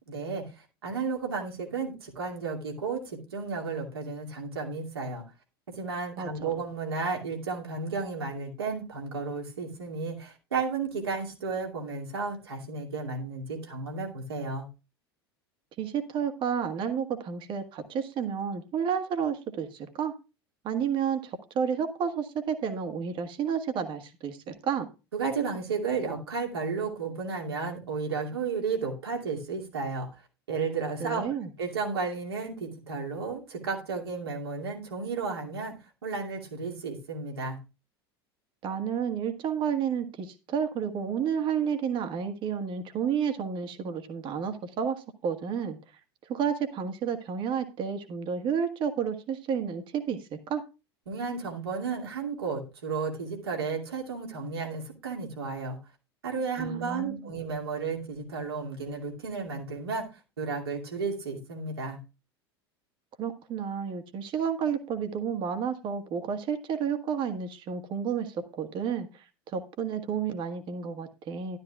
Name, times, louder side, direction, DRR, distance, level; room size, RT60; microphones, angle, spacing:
voice 1, 0.1-5.2 5.7-14.7 25.1-30.1 30.5-31.3 31.6-35.7 36.0-37.6 51.1-55.8 56.2-60.1 60.4-62.0, right 4 dB, 70° right, 0 dB, 2.6 m, -33 dB
voice 2, 6.2-6.5 15.8-20.1 20.6-24.9 31.0-31.5 38.6-45.8 46.3-50.6 56.6-57.3 63.2-71.6, right 7 dB, 40° right, 8 dB, 1.6 m, -31 dB
12.0 x 12.0 x 2.4 m, 0.29 s
figure-of-eight pair, 80°, 13 cm